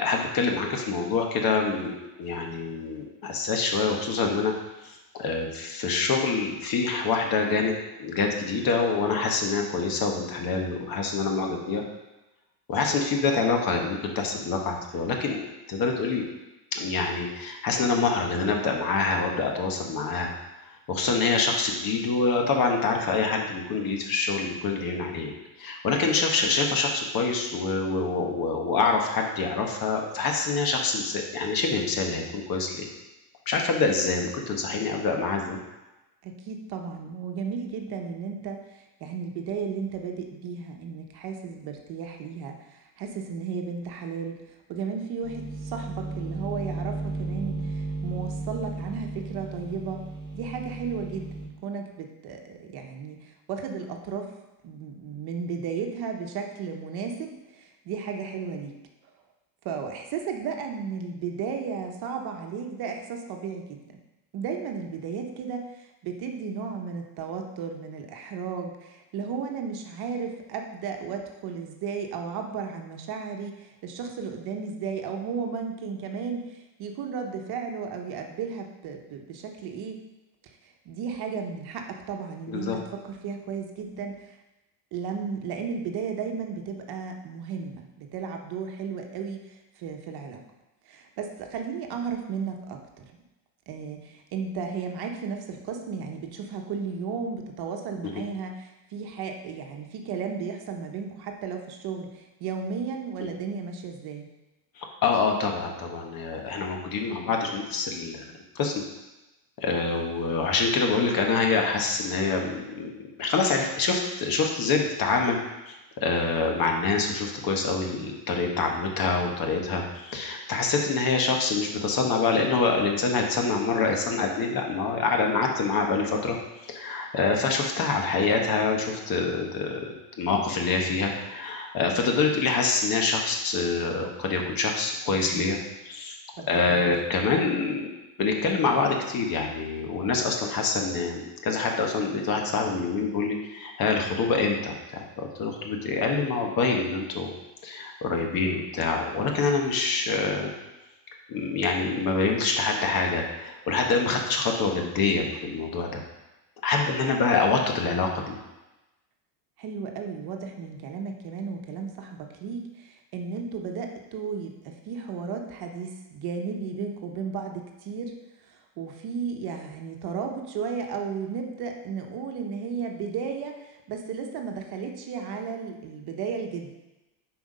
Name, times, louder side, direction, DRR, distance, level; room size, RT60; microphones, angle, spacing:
voice 1, 0.0-4.5 4.8-7.7 8.0-11.8 12.7-15.4 15.7-16.3 16.7-20.3 20.9-25.3 25.6-32.9 33.5-35.6 82.5-82.8 104.8-108.3 108.5-108.8 109.6-115.4 115.7-115.8 116.0-126.3 126.6-135.6 135.8-136.2 136.5-147.3 147.6-150.5 151.3-156.0 156.6-158.4, left 4 dB, 45° left, 2 dB, 1.3 m, -26 dB
voice 2, 36.2-50.0 50.3-54.3 54.6-58.7 59.6-64.0 64.3-80.0 80.8-84.4 84.9-90.4 90.9-93.1 93.7-104.3 135.1-135.5 136.4-137.0 159.6-168.1 168.5-176.7, right 6 dB, 50° right, 4 dB, 1.1 m, -34 dB
electronic noise amplifier, 45.2-51.5, right 2 dB, 10° right, 1.5 m, -34 dB
5.7 x 4.7 x 5.4 m, 1.0 s
supercardioid pair, 110°, 48 cm